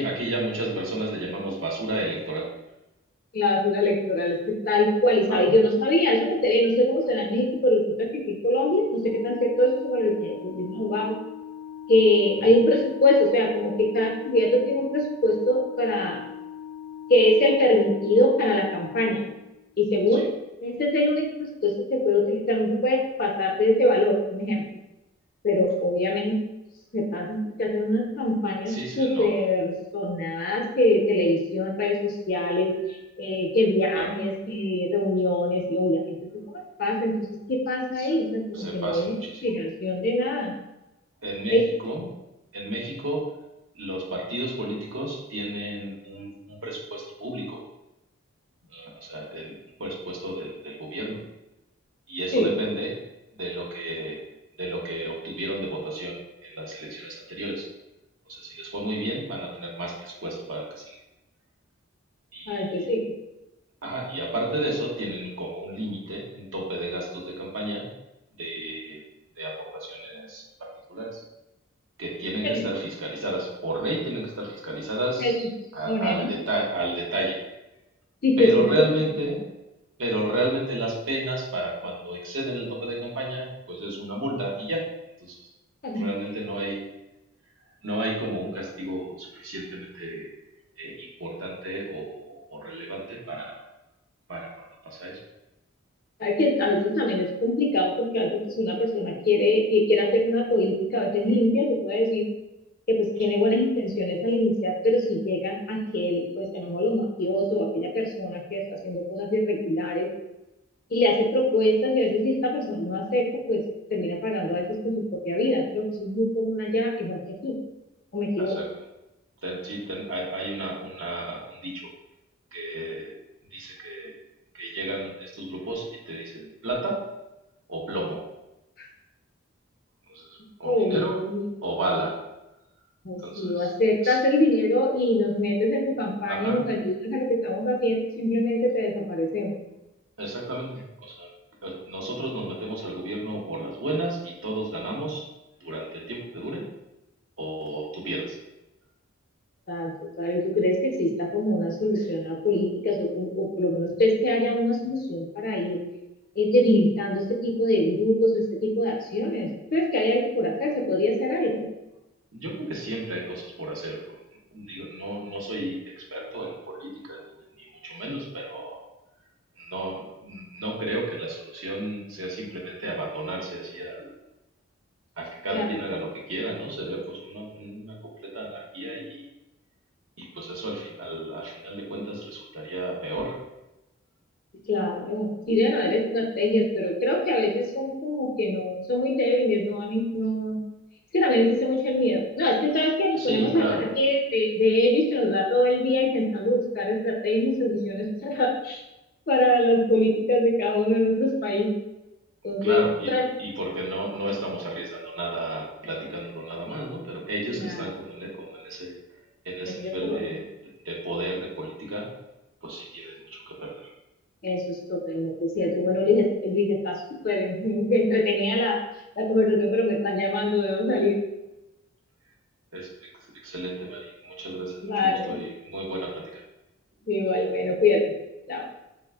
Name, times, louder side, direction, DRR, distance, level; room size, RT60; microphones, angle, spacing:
voice 1, 0.0-2.5 5.3-5.5 20.1-20.2 28.6-29.3 33.9-34.2 38.0-38.1 38.5-39.4 41.2-41.6 41.8-42.1 42.5-43.3 43.7-47.6 48.7-49.5 49.8-51.2 52.1-53.0 53.4-54.2 54.6-57.7 58.3-61.0 62.3-62.9 63.8-67.9 68.4-69.0 69.4-71.2 72.0-75.3 75.7-77.4 78.4-79.4 80.0-84.9 85.2-85.4 85.9-86.8 87.8-90.3 90.8-93.6 94.3-95.2 103.3-103.4 118.4-118.7 119.4-121.9 122.5-123.2 123.5-124.1 124.5-127.0 127.7-128.2 130.1-130.3 130.6-131.2 131.6-132.2 133.2-133.7 134.0-134.2 136.3-136.7 140.2-141.3 141.6-145.2 145.6-146.7 147.4-148.4 162.3-164.2 164.5-168.8 169.6-174.1 175.2-179.3 180.2-183.4 193.1-193.9 202.6-203.1 203.4-209.0 209.4-210.4 210.8-212.1 212.6-213.9 222.7-226.4, right 1 dB, 75° right, -1 dB, 0.8 m, -32 dB
voice 2, 3.3-11.2 11.9-16.2 17.1-19.3 19.8-20.3 20.6-24.6 25.4-26.4 26.9-32.8 33.2-36.1 36.8-39.2 39.4-40.5 41.5-41.6 52.3-52.5 62.5-63.1 72.4-72.7 75.2-75.5 75.9-76.3 78.2-78.6 85.8-86.0 96.2-102.2 102.9-110.1 110.9-113.6 113.9-117.6 118.1-118.6 128.8-128.9 130.7-131.4 133.0-139.6 149.7-155.8 156.4-161.6 175.5-175.7 184.7-190.6 191.1-198.8 199.3-201.8 202.4-203.3 207.5-207.8 209.7-210.2 214.4-216.9 217.2-218.8 219.2-221.1 224.8-225.4 227.1-228.1 228.5-228.6, left 1 dB, 45° left, 1 dB, 0.6 m, -24 dB
Organ, 9.0-19.8, left 9 dB, 90° left, 0.5 m, -40 dB
4.0 x 2.1 x 3.3 m, 0.93 s
head